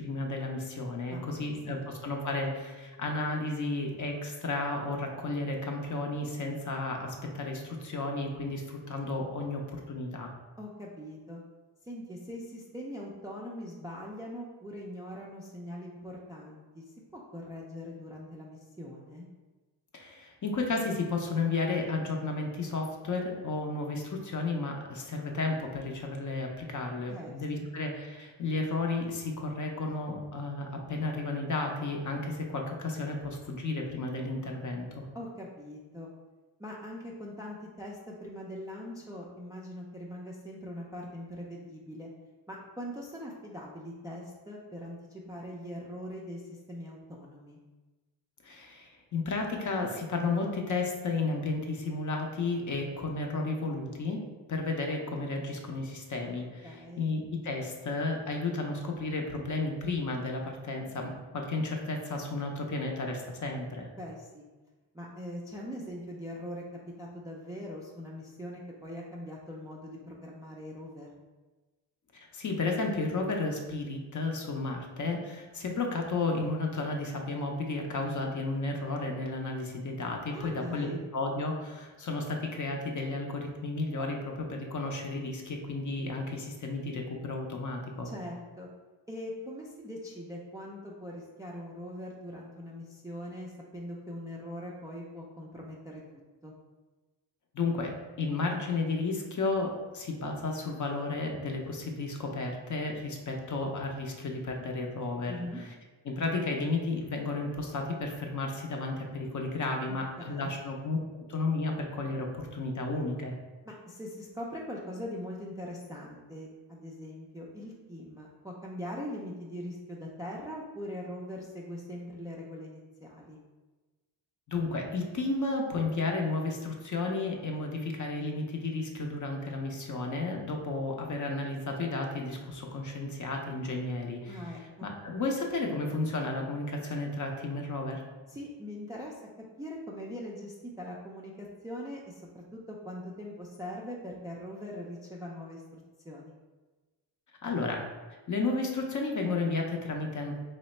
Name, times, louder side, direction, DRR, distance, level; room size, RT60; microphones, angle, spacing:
voice 1, 0.0-10.3 19.9-35.0 48.4-54.2 54.5-63.9 72.1-88.1 97.5-105.7 106.0-113.3 124.5-134.4 134.8-138.0 147.4-147.8 148.3-150.4, left 3 dB, 40° left, 1 dB, 0.6 m, -33 dB
voice 2, 1.1-1.8 10.6-11.4 11.8-16.8 17.1-19.3 27.1-27.7 35.1-36.1 36.6-42.1 42.5-47.6 56.6-57.1 63.9-64.4 64.9-71.1 80.3-81.0 88.0-88.7 89.1-96.5 105.3-105.6 110.2-110.5 113.7-123.4 134.3-134.9 138.3-139.3 139.6-146.3, equal, 10° right, -2 dB, 0.3 m, -42 dB
2.9 x 2.1 x 4.1 m, 1.2 s
cardioid pair, 80°, 47 cm